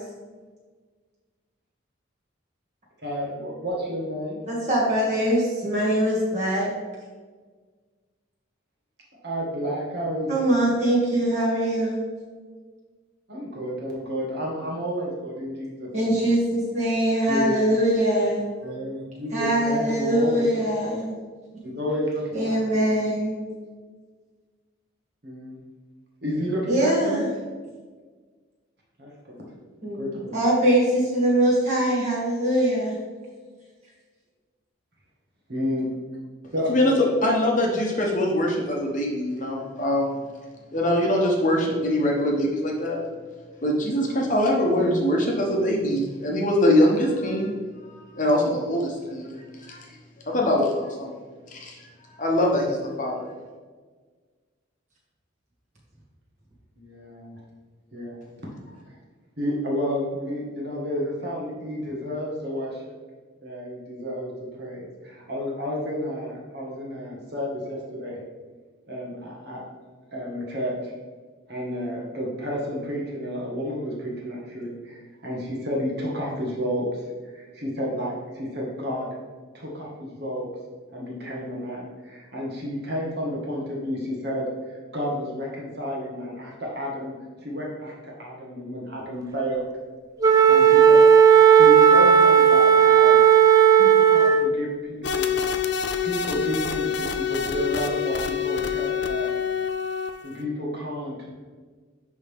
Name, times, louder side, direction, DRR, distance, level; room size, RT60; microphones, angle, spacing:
voice 1, 3.0-4.4 9.2-10.4 13.3-16.3 17.3-17.6 18.6-20.7 21.6-22.9 25.2-25.6 26.2-27.3 29.0-29.4 30.0-30.3 35.5-35.9 36.5-36.9 56.8-57.4 57.9-58.2 58.9-59.0 59.4-62.8 63.4-68.2 68.9-69.6 70.1-70.9 71.5-77.0 77.3-79.1 79.5-80.5 80.9-87.1 87.4-89.6 90.5-91.0 91.5-93.2 93.7-95.2 96.0-99.3 100.2-101.4, equal, 50° right, -3 dB, 1.6 m, -31 dB
voice 2, 4.5-6.7 10.3-12.0 15.9-18.4 19.3-21.1 22.3-23.4 26.7-27.3 29.8-33.0, right 1 dB, 35° right, -5 dB, 2.2 m, -22 dB
voice 3, 37.2-40.2 40.7-43.0 43.6-47.5 47.8-49.9 50.2-51.1 51.5-51.7 52.2-53.3, left 1 dB, 40° left, 0 dB, 1.0 m, -23 dB
Wind instrument woodwind instrument, 90.2-94.6, right 7 dB, 15° right, 0.3 m, -14 dB
sound 1, 95.0-100.4, left 7 dB, 55° left, 0.4 m, -27 dB
11.0 x 3.7 x 3.5 m, 1.4 s
head